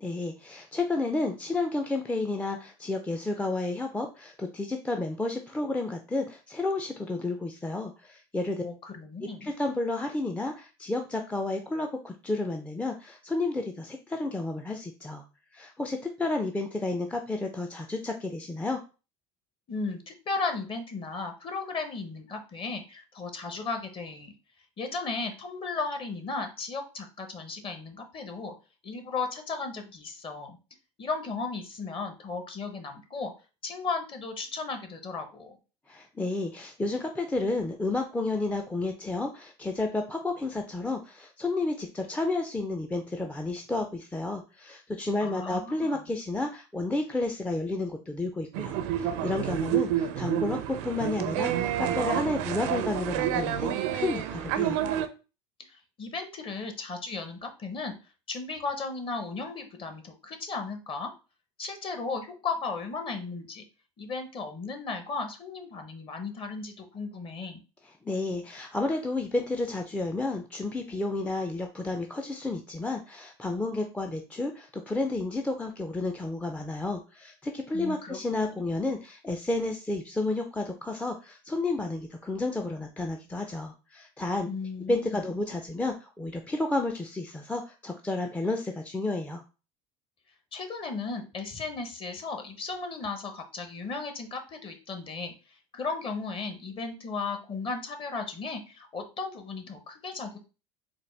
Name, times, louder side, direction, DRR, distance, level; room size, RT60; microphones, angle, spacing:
voice 1, 0.0-8.6 9.2-15.2 15.5-18.8 35.9-54.8 68.0-84.5 84.9-89.4, left 2 dB, 10° left, 3 dB, 0.4 m, -31 dB
voice 2, 8.6-9.5 19.7-24.3 24.8-28.5 28.8-30.6 31.0-33.3 33.6-35.6 45.2-46.0 55.7-57.9 58.3-61.1 61.6-63.6 64.0-67.6 77.7-78.2 84.5-85.2 90.5-100.4, left 4 dB, 35° left, 6 dB, 0.9 m, -35 dB
sound 1, 48.5-55.1, right 10 dB, 70° right, 0.5 m, -29 dB
4.0 x 2.3 x 3.3 m, 0.33 s
supercardioid pair, 95°, 15 cm